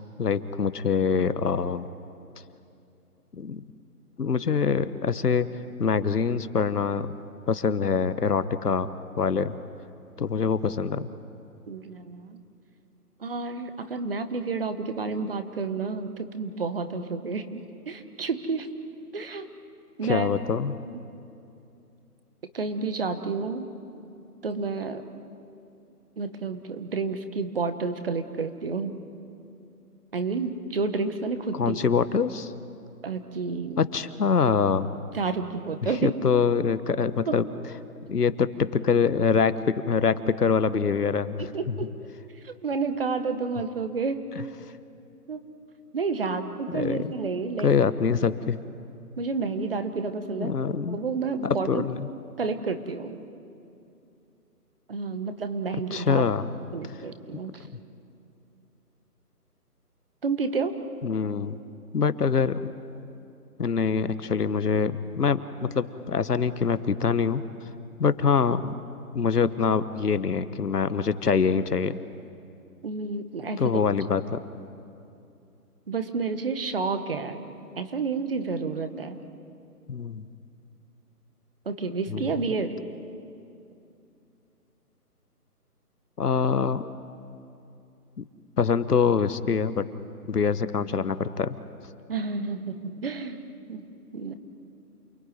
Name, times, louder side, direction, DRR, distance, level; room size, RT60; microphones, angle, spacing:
voice 1, 0.0-1.9 3.3-3.6 4.2-5.5 5.8-7.1 7.5-8.9 9.2-9.5 10.2-11.1 20.0-20.7 31.5-32.5 33.8-34.9 35.8-37.5 38.1-41.7 46.7-47.1 47.6-48.6 50.4-51.0 51.6-52.1 55.9-56.5 57.3-57.4 61.0-61.6 61.9-62.7 63.6-67.4 68.0-68.7 69.1-72.0 73.6-74.4 79.9-80.3 82.1-82.3 86.2-86.8 88.2-88.3 88.6-89.8 90.3-91.6, left 6 dB, 70° left, 13 dB, 1.3 m, -24 dB
voice 2, 11.7-12.4 13.2-18.7 19.1-19.5 20.0-20.3 22.5-23.7 24.4-25.0 26.2-28.9 30.1-31.8 33.0-33.8 35.1-36.2 37.3-37.4 41.4-41.9 42.4-44.3 45.3-45.4 45.9-47.7 49.2-50.6 50.9-51.9 52.4-53.2 54.9-56.2 56.7-57.7 60.2-60.8 72.8-73.7 75.9-77.5 77.8-79.2 81.6-82.8 92.1-93.4 93.7-93.8 94.1-94.3, right 4 dB, 35° right, 9 dB, 1.4 m, -30 dB
28.5 x 21.0 x 9.3 m, 2.7 s
figure-of-eight pair, 160°, 48 cm